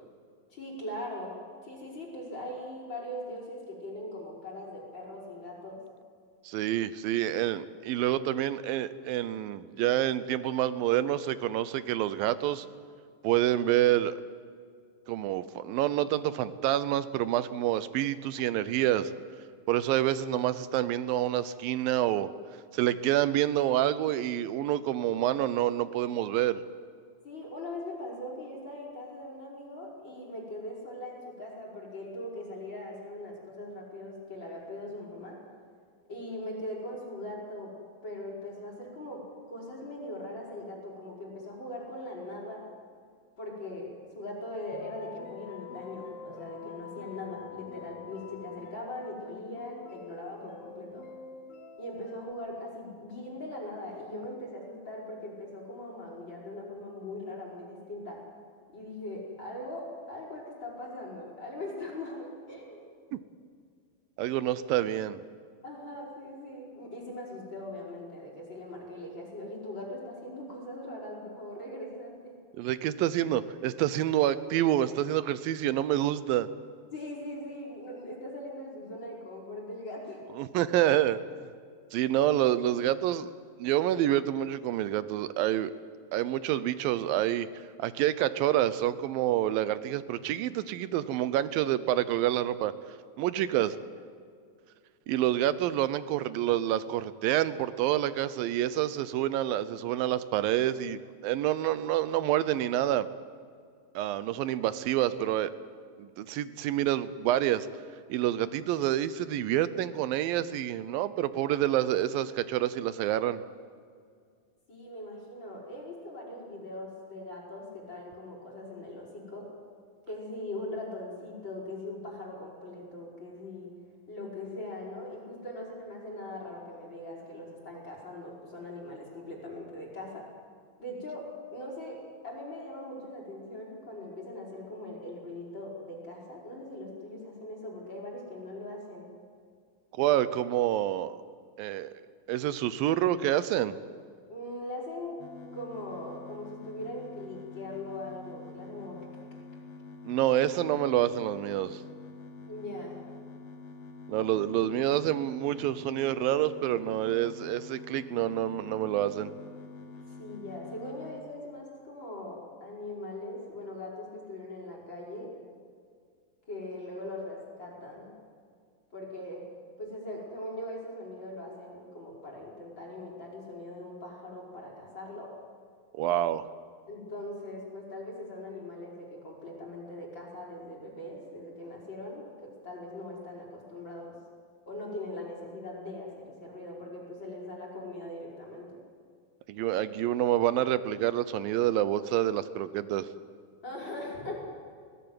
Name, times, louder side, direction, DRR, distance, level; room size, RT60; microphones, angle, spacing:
voice 1, 0.5-1.4 1.6-5.8 27.2-35.4 36.1-37.7 38.0-42.7 43.4-51.1 51.8-58.2 58.7-62.8 65.6-72.4 76.9-80.2 93.4-93.8 114.7-119.5 120.1-123.7 124.1-130.3 130.8-139.1 144.3-145.2 145.5-149.1 152.5-153.0 160.2-165.3 166.5-168.1 168.9-169.5 169.8-175.3 176.9-184.2 184.7-188.8 193.6-194.4, left 1 dB, 30° left, -3 dB, 5.6 m, -40 dB
voice 2, 6.5-12.7 13.2-14.2 15.1-19.1 19.7-22.3 22.7-26.6 63.1-63.2 64.2-65.2 72.6-76.5 80.4-81.2 81.9-83.3 83.6-85.7 86.1-87.5 87.8-92.7 93.2-93.7 95.1-103.1 104.0-105.5 106.0-107.7 108.1-113.4 139.9-141.2 141.6-141.9 142.3-143.8 150.1-151.8 154.1-159.3 175.9-176.5 189.5-193.1, right 13 dB, 85° right, 15 dB, 2.6 m, -27 dB
French Ditty, 44.6-52.3, left 7 dB, 70° left, 1.5 m, -46 dB
sound 1, 145.2-161.2, left 3 dB, 85° left, 3.5 m, -47 dB
21.0 x 17.0 x 9.5 m, 2.2 s
omnidirectional pair, 4.0 m